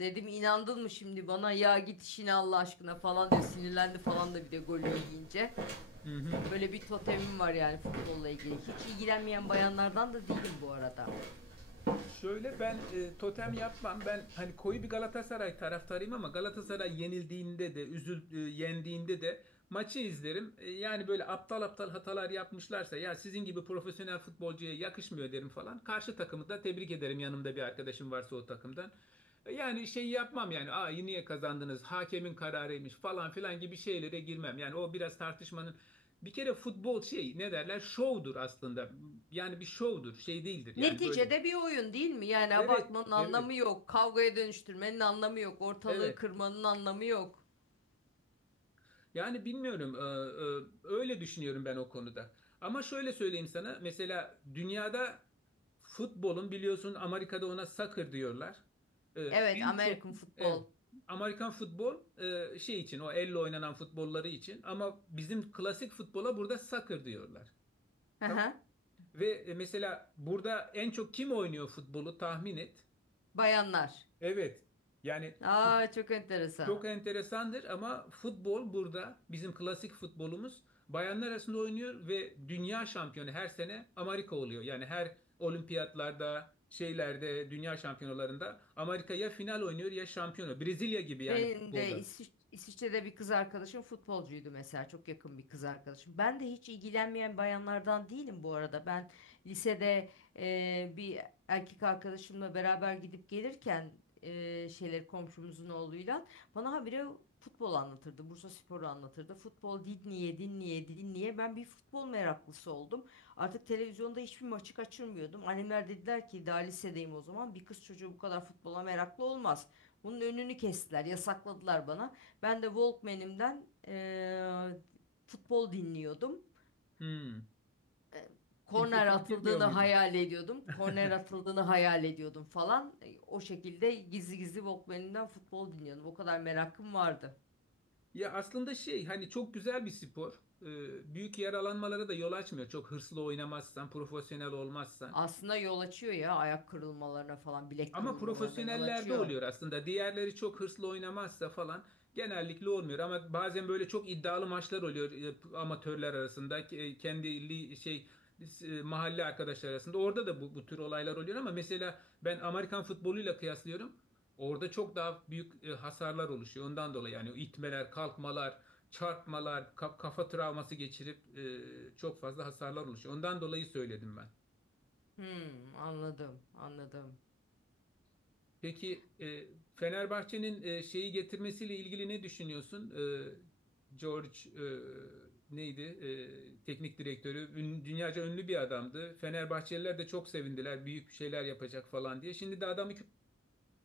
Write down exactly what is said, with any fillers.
Dedim inandın mı şimdi bana, ya git işine Allah aşkına falan diye sinirlendi falan da bir de golü yiyince. Hı hı. Böyle bir totemim var yani futbolla ilgili. Hiç ilgilenmeyen bayanlardan da değilim bu arada. Şöyle ben e, totem yapmam. Ben hani koyu bir Galatasaray taraftarıyım ama Galatasaray yenildiğinde de, üzül e, yendiğinde de maçı izlerim. E, yani böyle aptal aptal hatalar yapmışlarsa ya sizin gibi profesyonel futbolcuya yakışmıyor derim falan. Karşı takımı da tebrik ederim, yanımda bir arkadaşım varsa o takımdan. E, yani şey yapmam yani, aa niye kazandınız, hakemin kararıymış falan filan gibi şeylere girmem. Yani o biraz tartışmanın, bir kere futbol şey ne derler, şovdur aslında. Yani bir şovdur, şey değildir. Yani neticede böyle bir oyun değil mi? Yani evet, abartmanın evet. anlamı yok. Kavgaya dönüştürmenin anlamı yok. Ortalığı evet. kırmanın anlamı yok. Yani bilmiyorum, öyle düşünüyorum ben o konuda. Ama şöyle söyleyeyim sana, mesela dünyada futbolun, biliyorsun Amerika'da ona soccer diyorlar. Evet, en American futbol. Evet. Amerikan futbol şey için, o elle oynanan futbolları için, ama bizim klasik futbola burada soccer diyorlar. Tamam. Ve mesela burada en çok kim oynuyor futbolu, tahmin et. Bayanlar. Evet. Yani Aa, çok enteresan. Çok enteresandır ama futbol burada, bizim klasik futbolumuz bayanlar arasında oynuyor ve dünya şampiyonu her sene Amerika oluyor. Yani her olimpiyatlarda, şeylerde, dünya şampiyonalarında Amerika ya final oynuyor ya şampiyon. Brezilya gibi yani. Benim de İsviç İsviçre'de bir kız arkadaşım futbolcuydu mesela, çok yakın bir kız arkadaşım. Ben de hiç ilgilenmeyen bayanlardan değilim bu arada. Ben lisede e, bir erkek arkadaşımla beraber gidip gelirken e, şeyler komşumuzun oğluyla bana habire futbol anlatırdı. Bursa Spor'u anlatırdı. Futbol dinleye dinleye dinleye ben bir futbol meraklısı oldum. Artık televizyonda hiçbir maçı kaçırmıyordum. Annemler dediler ki, daha lisedeyim o zaman, bir kız çocuğu bu kadar futbola meraklı olmaz. Bunun önünü kestiler, yasakladılar bana. Ben de Walkman'imden e, futbol dinliyordum. Hmm. E, korner atıldığını hayal ediyordum. Korner atıldığını hayal ediyordum falan. E, o şekilde gizli gizli Walkman'imden futbol dinliyordum. O kadar merakım vardı. Ya aslında şey, hani çok güzel bir spor. Ee, büyük yaralanmalara da yol açmıyor. Çok hırslı oynamazsan, profesyonel olmazsan. Aslında yol açıyor ya, ayak kırılmalarına falan, bilek Ama profesyonellerde oluyor aslında. Diğerleri çok hırslı oynamazsa falan genellikle olmuyor. Ama bazen böyle çok iddialı maçlar oluyor amatörler arasında, kendi şey mahalle arkadaşlar arasında. Orada da bu, bu tür olaylar oluyor ama mesela ben Amerikan futboluyla kıyaslıyorum. Orada çok daha büyük hasarlar oluşuyor. Ondan dolayı yani itmeler, kalkmalar, çarpmalar, kafa travması geçirip çok fazla hasarlar oluşuyor. Ondan dolayı söyledim ben. Hmm, anladım, anladım. Peki Fenerbahçe'nin şeyi getirmesiyle ilgili ne düşünüyorsun? George neydi? Teknik direktörü, dünyaca ünlü bir adamdı. Fenerbahçeliler de çok sevindiler, büyük şeyler yapacak falan diye. Şimdi de adam iki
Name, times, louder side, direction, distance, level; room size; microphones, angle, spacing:
voice 1, 0.0-5.5 6.4-11.1 40.8-47.3 59.3-60.1 60.4-60.6 68.2-68.5 73.3-74.0 75.4-76.7 91.3-92.0 92.5-100.0 100.4-103.9 104.2-107.2 107.6-109.3 109.6-111.7 111.9-119.6 120.0-124.8 125.3-126.4 128.1-128.3 128.7-137.3 145.1-149.3 175.2-177.1, left 5 dB, 70° left, 0.6 m, -36 dB
sound 1, 2.9-16.9, right 2 dB, 50° right, 3.4 m, -42 dB
voice 2, 6.0-6.4 12.1-41.3 42.6-42.8 43.2-43.4 45.9-46.1 48.9-52.3 52.6-55.2 55.8-58.6 59.1-60.6 61.1-67.4 68.3-68.4 69.1-72.7 74.2-74.6 75.0-75.4 75.6-75.7 76.7-80.6 80.9-91.5 91.7-92.0 127.0-127.4 128.8-129.8 130.7-131.1 138.1-145.2 147.9-163.9 164.4-174.3 178.6-183.5 183.9-193.0, left 1 dB, 5° left, 0.7 m, -40 dB
6.5 x 6.5 x 4.3 m
head